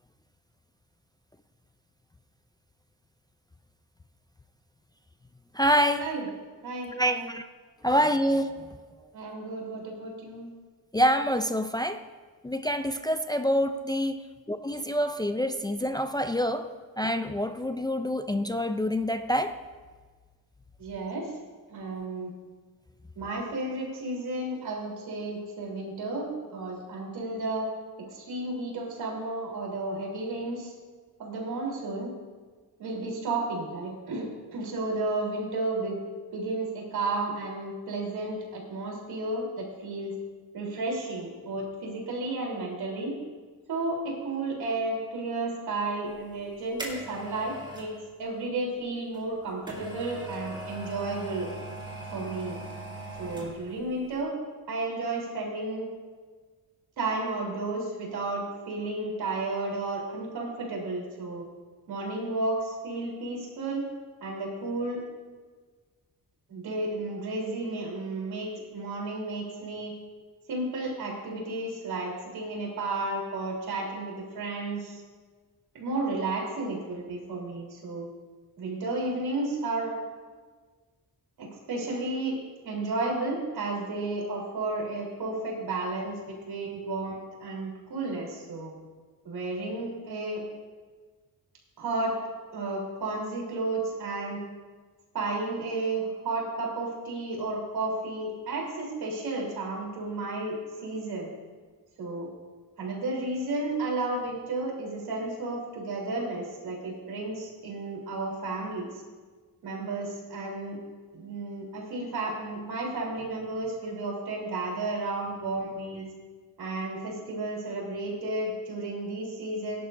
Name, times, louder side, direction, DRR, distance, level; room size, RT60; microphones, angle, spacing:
voice 1, 5.5-6.1 6.9-7.5 7.8-8.7 10.9-12.0 12.4-16.7 17.0-19.6, equal, 10° left, 8 dB, 0.3 m, -26 dB
voice 2, 6.6-7.2 9.1-10.5 20.8-21.3 21.7-22.3 23.2-27.7 28.1-30.7 31.2-32.1 32.8-36.0 36.3-40.1 40.5-43.1 43.7-47.9 48.2-51.5 52.1-52.6 53.2-54.3 54.7-55.9 57.0-61.5 61.9-63.8 64.2-65.0 66.5-69.9 70.5-75.0 75.7-78.1 78.6-79.9 81.4-82.4 82.6-88.7 89.2-90.4 91.8-92.2 92.5-94.4 95.1-101.3 102.0-102.3 102.8-108.9 109.6-110.8 111.1-116.0 116.6-119.8, right 2 dB, 90° right, -2 dB, 3.5 m, -32 dB
sound 1, 46.2-48.0 49.1-53.8 54.1-54.2, right 1 dB, 10° right, 2.6 m, -40 dB
18.5 x 11.0 x 2.6 m, 1.5 s
wide cardioid pair, 125°, 37 cm